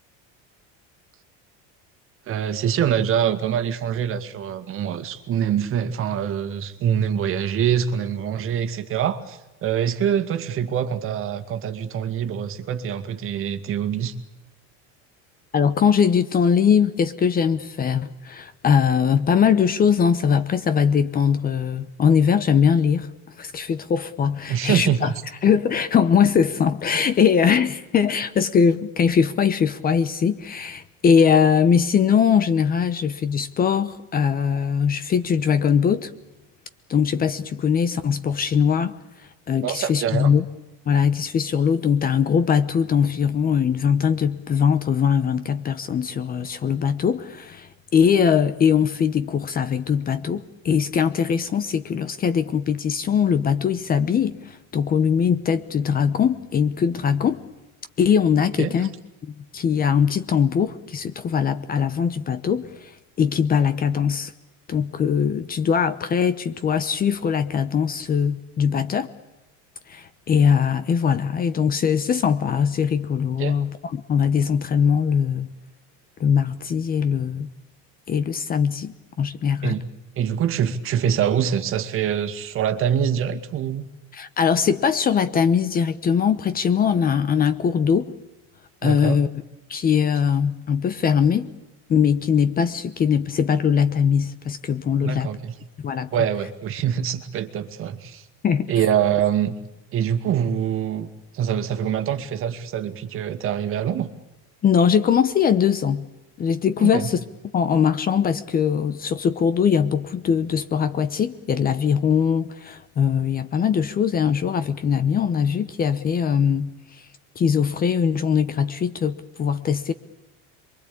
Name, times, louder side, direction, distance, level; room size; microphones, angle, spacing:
voice 1, 2.3-14.1 24.5-25.1 39.6-40.3 58.6-58.8 73.4-73.6 79.6-79.8 80.2-83.8 88.8-89.2 95.0-95.5 96.1-98.3 98.7-99.5 99.9-104.1 106.8-107.1, right 9 dB, 35° right, 2.0 m, -24 dB
voice 2, 15.5-23.1 23.4-25.1 25.4-36.1 36.9-40.4 40.9-57.4 58.0-58.9 59.5-64.3 64.7-69.1 69.9-75.5 76.2-77.5 78.1-79.8 84.1-88.1 88.8-89.3 89.7-91.5 91.9-95.3 95.8-96.1 98.4-98.7 104.6-106.1 106.4-107.2 107.5-117.0 117.3-119.9, left 7 dB, 25° left, 1.0 m, -21 dB
28.0 x 23.5 x 8.6 m
cardioid pair, 155°, 35 cm